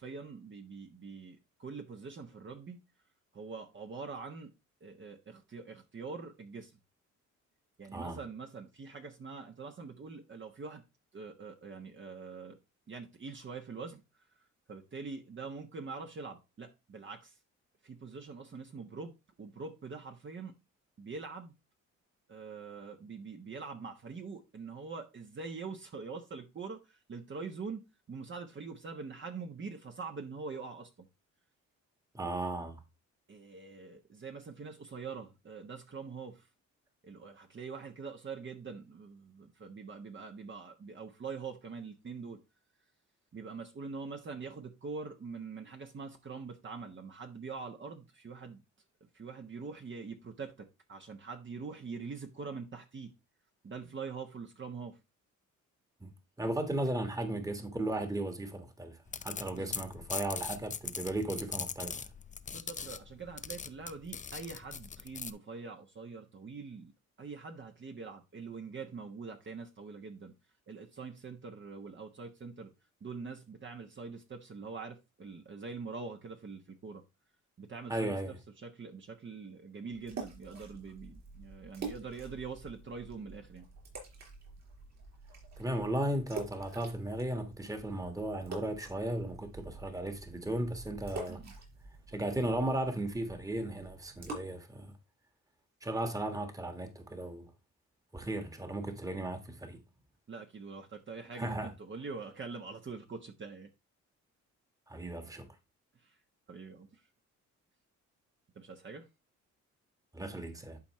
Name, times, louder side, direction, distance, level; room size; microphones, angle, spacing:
voice 1, 0.0-2.8 3.3-4.5 4.8-6.7 7.8-10.8 11.1-12.6 12.9-14.0 14.7-17.3 17.8-20.5 21.0-21.5 22.3-31.1 33.3-36.5 37.0-42.4 43.3-48.6 49.1-53.1 53.6-55.0 59.5-59.8 62.5-66.9 67.2-70.3 70.7-72.7 73.0-77.0 77.6-83.7 91.3-91.5 100.3-103.7 106.0-106.1 106.5-107.0 108.5-109.1, right 4 dB, 40° right, 1.3 m, -44 dB
voice 2, 32.1-32.8 56.0-56.1 56.4-59.0 59.2-62.0 77.9-78.4 85.6-91.4 92.1-94.9 95.8-97.5 98.1-99.8 101.4-101.7 104.9-105.5 110.1-110.8, right 1 dB, 10° right, 1.5 m, -36 dB
sound 1, 59.1-65.3, left 6 dB, 25° left, 0.5 m, -41 dB
lake swimming, 79.9-94.4, right 3 dB, 60° right, 4.6 m, -47 dB
11.5 x 4.3 x 3.2 m
cardioid pair, 90°, 30 cm